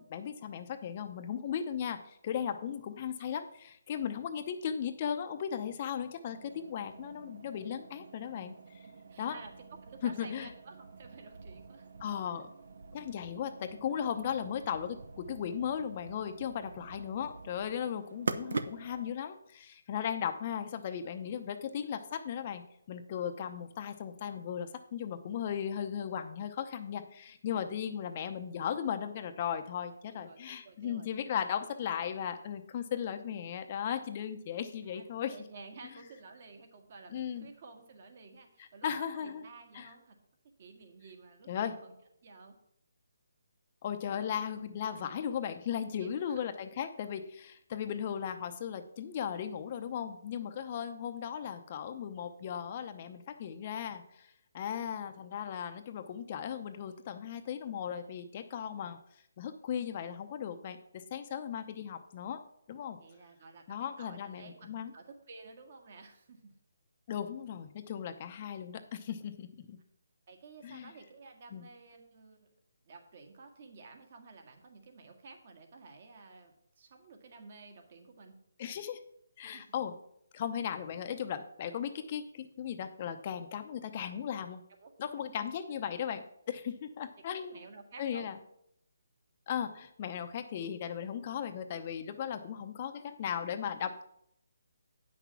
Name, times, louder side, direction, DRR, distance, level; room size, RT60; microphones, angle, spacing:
voice 1, 0.1-8.5 9.2-9.4 10.0-10.5 12.0-12.5 12.9-35.4 37.1-37.5 38.6-39.4 39.7-39.9 41.5-41.7 43.8-59.0 59.4-62.4 62.7-63.0 63.7-64.9 67.1-69.8 70.6-70.9 71.5-71.6 78.6-79.0 79.4-79.9 80.3-84.6 85.0-87.6 88.0-88.4 89.5-94.0, left 8 dB, 30° left, 8 dB, 0.7 m, -37 dB
sound 1, 6.3-19.1, right 4 dB, 75° right, 0.8 m, -45 dB
voice 2, 9.1-9.5 9.8-11.9 30.1-31.4 34.8-40.2 40.6-41.9 42.2-42.6 46.0-46.5 63.0-66.5 70.3-72.5 72.8-78.4 79.5-79.7 84.7-85.4 87.4-88.3, right 4 dB, 45° right, 4 dB, 1.7 m, -53 dB
9.1 x 6.1 x 5.8 m, 0.73 s
hypercardioid pair, 165°, 0 cm